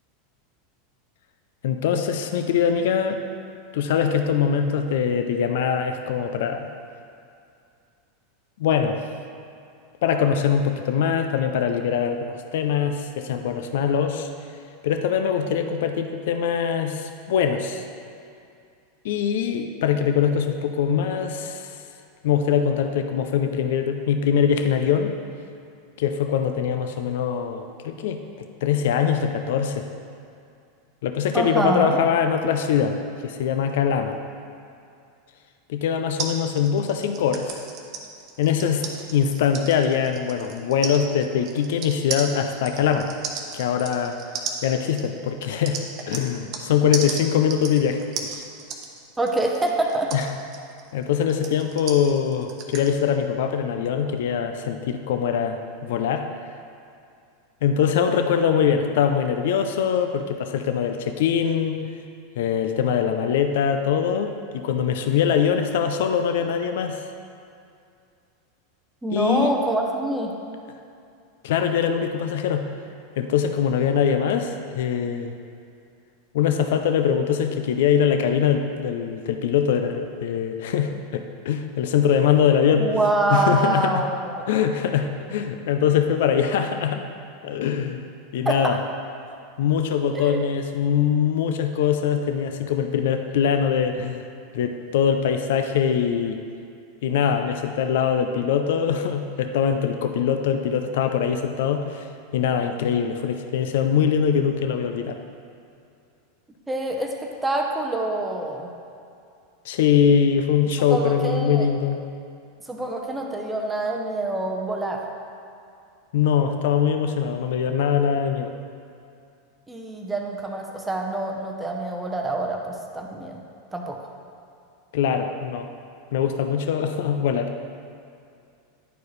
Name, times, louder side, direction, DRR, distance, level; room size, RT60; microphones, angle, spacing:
voice 1, 1.6-3.2 3.7-6.7 8.6-9.0 10.0-14.3 14.8-17.8 19.0-21.8 22.2-25.1 26.0-28.2 28.6-29.8 31.0-33.0 33.2-34.2 35.7-37.6 38.4-38.8 39.1-43.1 43.5-45.8 46.1-48.4 50.1-50.2 50.9-56.3 57.6-61.8 62.4-67.0 69.1-69.5 71.4-72.6 73.2-75.3 76.3-82.9 83.3-84.0 84.5-87.0 87.4-88.0 88.3-88.8 89.6-94.2 94.5-96.4 97.0-102.1 102.3-105.2 109.7-112.0 116.1-118.5 124.9-125.7 126.1-127.6, left 8 dB, 70° left, 6 dB, 0.4 m, -22 dB
voice 2, 31.3-32.0 49.2-50.1 69.0-70.3 82.8-84.4 88.4-88.8 90.1-90.4 106.7-108.7 110.8-111.7 112.6-115.0 119.7-123.4 123.7-124.0, right 2 dB, 10° right, 0 dB, 0.7 m, -25 dB
sound 1, 36.2-46.7 46.9-52.9, right 5 dB, 50° right, 0.8 m, -35 dB
9.9 x 4.6 x 3.2 m, 2.5 s
hypercardioid pair, 105°, 0 cm